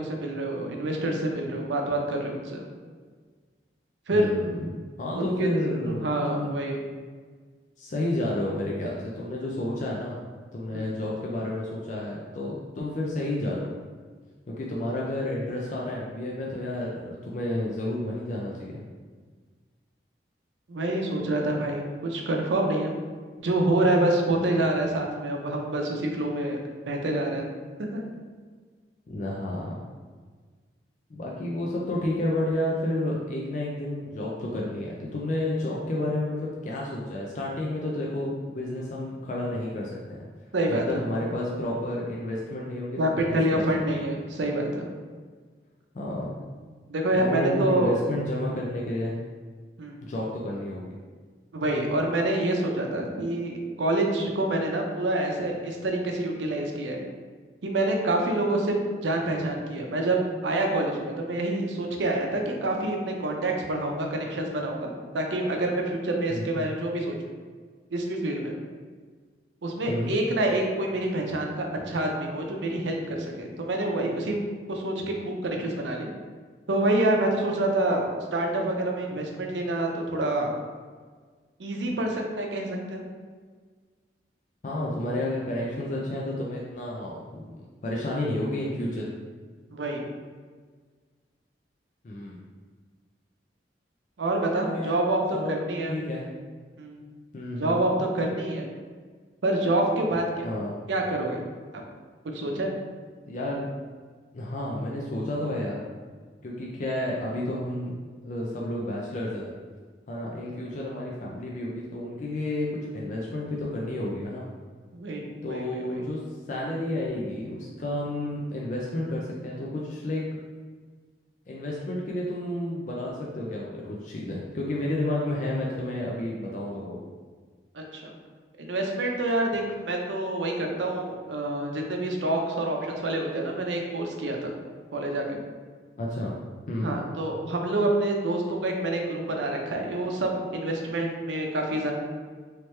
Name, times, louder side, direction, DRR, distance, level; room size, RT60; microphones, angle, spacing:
voice 1, 0.0-2.6 4.1-4.3 5.2-5.5 5.8-6.8 10.7-10.9 20.7-22.9 23.4-26.6 26.9-27.5 27.8-28.0 40.5-41.0 43.0-44.9 46.9-48.0 49.8-50.0 51.5-57.0 57.6-67.1 67.9-68.5 69.6-74.4 74.7-74.9 75.2-76.1 76.7-80.5 81.6-83.0 89.7-90.1 94.2-96.0 96.8-97.0 97.6-98.7 99.4-100.5 100.9-101.4 101.7-101.8 102.3-102.7 114.9-116.0 127.7-128.1 128.6-134.5 134.9-135.4 136.8-141.9, right 1 dB, 85° right, 1 dB, 0.6 m, -27 dB
voice 2, 4.1-4.7 5.0-6.7 7.8-10.2 10.5-13.7 14.5-18.8 29.1-29.8 31.1-40.2 40.7-43.6 43.9-44.0 45.9-46.3 47.1-49.2 50.0-50.9 66.3-66.6 69.9-70.1 84.6-89.1 92.0-92.4 94.6-95.1 95.3-95.6 95.9-96.3 97.3-97.9 100.4-100.7 103.3-103.7 104.3-105.9 106.4-107.9 108.2-109.5 110.1-114.5 115.4-120.3 121.5-127.0 136.0-136.4 136.7-137.0, left 1 dB, 45° left, -3 dB, 0.4 m, -31 dB
3.2 x 3.0 x 3.2 m, 1.5 s
head